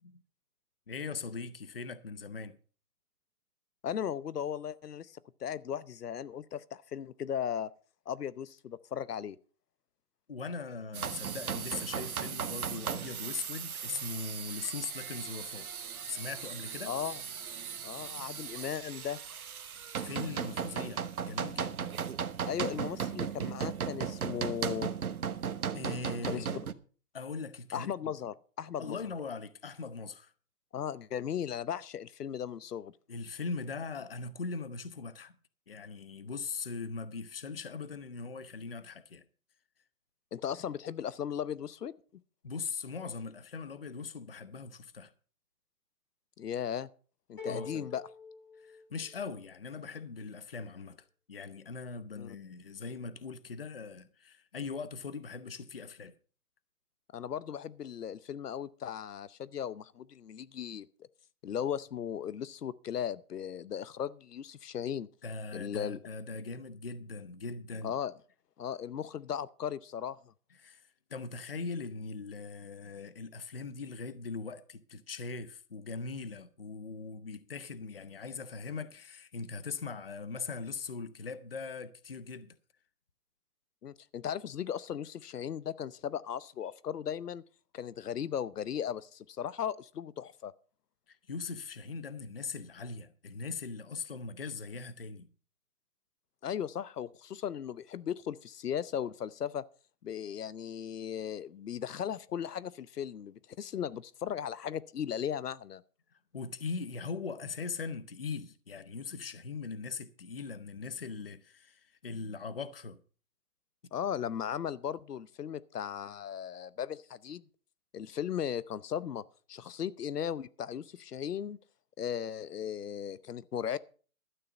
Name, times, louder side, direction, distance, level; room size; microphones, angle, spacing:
voice 1, 0.9-2.6 10.3-15.7 16.1-17.0 20.0-22.1 25.7-26.6 27.1-28.1 28.8-30.3 33.1-35.4 35.7-39.3 42.4-45.1 47.5-47.9 48.6-51.0 51.3-56.1 65.2-67.9 70.6-70.8 71.1-82.5 91.1-95.3 106.3-113.0, left 4 dB, 40° left, 0.7 m, -40 dB
voice 2, 3.8-5.1 5.4-7.7 8.1-9.4 16.9-17.2 17.8-19.2 22.4-24.9 26.3-26.5 27.7-29.0 30.7-32.9 40.3-41.9 46.4-46.9 47.3-48.0 52.2-52.3 57.1-60.9 61.4-65.1 65.5-66.0 67.8-68.1 68.6-70.2 83.8-87.4 87.7-90.5 96.4-99.6 100.0-105.8 113.9-117.4 117.9-119.2 119.5-121.6 122.0-123.8, left 9 dB, 90° left, 0.8 m, -37 dB
sound 1, 10.9-26.7, right 7 dB, 70° right, 1.1 m, -37 dB
sound 2, 47.4-49.4, left 4 dB, 5° left, 2.5 m, -45 dB
12.5 x 9.7 x 5.3 m
hypercardioid pair, 175°, 46 cm